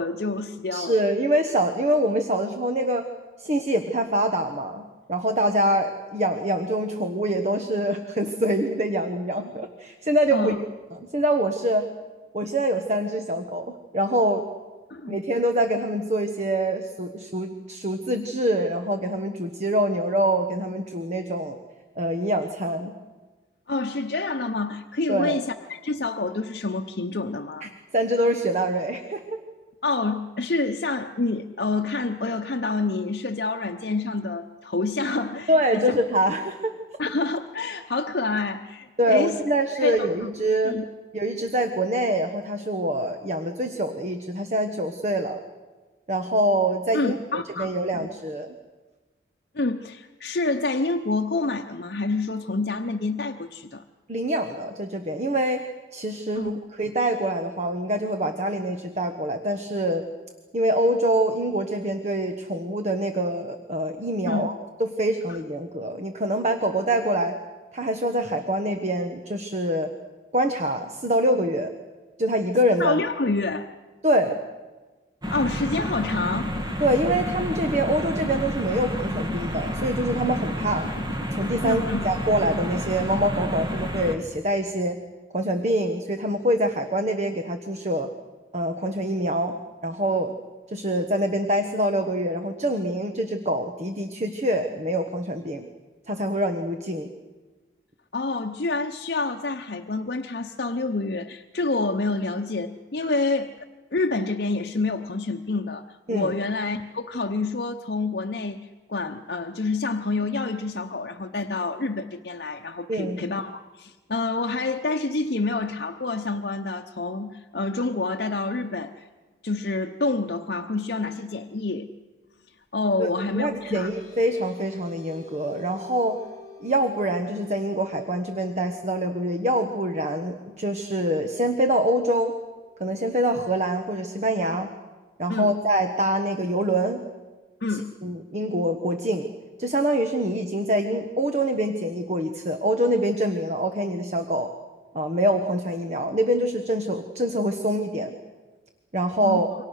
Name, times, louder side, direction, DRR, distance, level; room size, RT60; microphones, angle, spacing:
voice 1, 0.0-1.0 10.3-10.6 14.9-15.2 23.7-27.7 29.8-35.9 37.0-39.4 39.7-40.1 40.6-40.8 46.9-48.1 49.5-53.8 56.3-56.5 64.3-64.5 72.8-73.7 75.3-76.5 81.6-82.1 98.1-103.5 103.9-119.1 119.4-121.9 122.7-123.9 135.3-135.5 137.6-137.9 149.2-149.4, left 3 dB, 60° left, 4 dB, 0.9 m, -27 dB
voice 2, 0.7-3.1 3.4-10.6 11.1-11.9 12.3-14.4 15.1-21.6 22.0-22.9 25.1-25.4 27.6-29.4 35.5-36.8 39.0-40.8 41.1-45.4 46.1-48.5 54.1-55.6 55.9-60.1 60.5-64.5 64.8-67.4 67.7-69.9 70.3-71.7 72.2-73.0 74.0-74.4 76.8-80.9 81.3-85.0 85.3-88.1 88.5-89.6 89.8-90.3 90.7-95.7 96.1-97.1 106.1-106.3 112.9-113.2 123.0-123.1 123.3-126.2 126.6-132.3 132.8-134.7 135.2-137.0 138.0-139.3 139.6-144.5 144.9-148.2 148.9-149.5, right 1 dB, 40° right, 7 dB, 1.2 m, -25 dB
sound 1, 75.2-84.1, equal, 20° right, 2.3 m, -30 dB
sound 2, 123.2-134.1, left 5 dB, 25° left, 3.4 m, -49 dB
28.0 x 24.5 x 6.5 m, 1.3 s
head